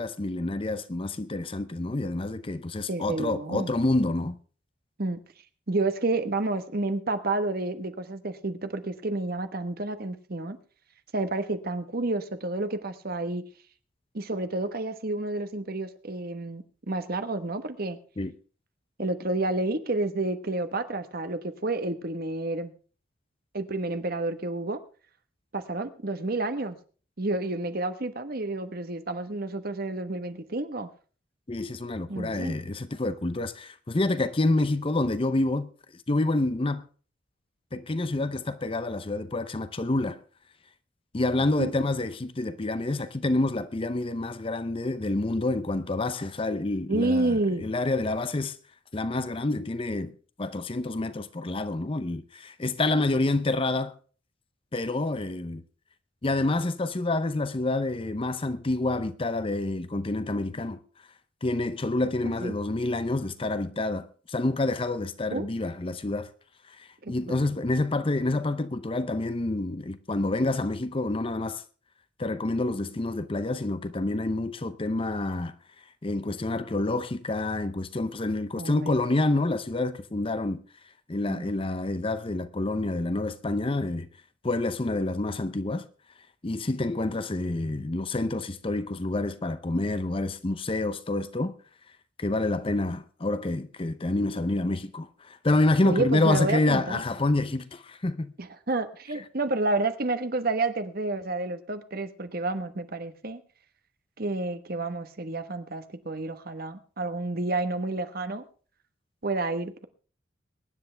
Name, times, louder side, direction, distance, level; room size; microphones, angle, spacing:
voice 1, 0.0-4.4 18.2-18.3 31.5-36.8 37.7-40.2 41.1-48.6 48.9-53.9 54.7-55.6 56.2-60.8 61.4-66.3 66.7-71.6 72.2-75.5 76.0-80.6 81.1-84.1 84.4-85.9 86.4-91.5 92.2-98.3, left 2 dB, 25° left, 0.6 m, -28 dB
voice 2, 2.9-3.7 5.0-5.2 5.7-10.6 11.1-13.4 14.1-18.0 19.0-22.7 23.5-24.8 25.5-26.8 27.2-30.9 32.1-32.6 41.6-41.7 46.9-47.7 62.4-62.5 65.3-65.5 67.0-67.1 78.6-79.1 81.3-81.5 95.8-97.0 98.4-103.4 104.2-108.4 109.2-109.9, right 2 dB, 50° right, 1.2 m, -30 dB
22.5 x 10.5 x 3.4 m
head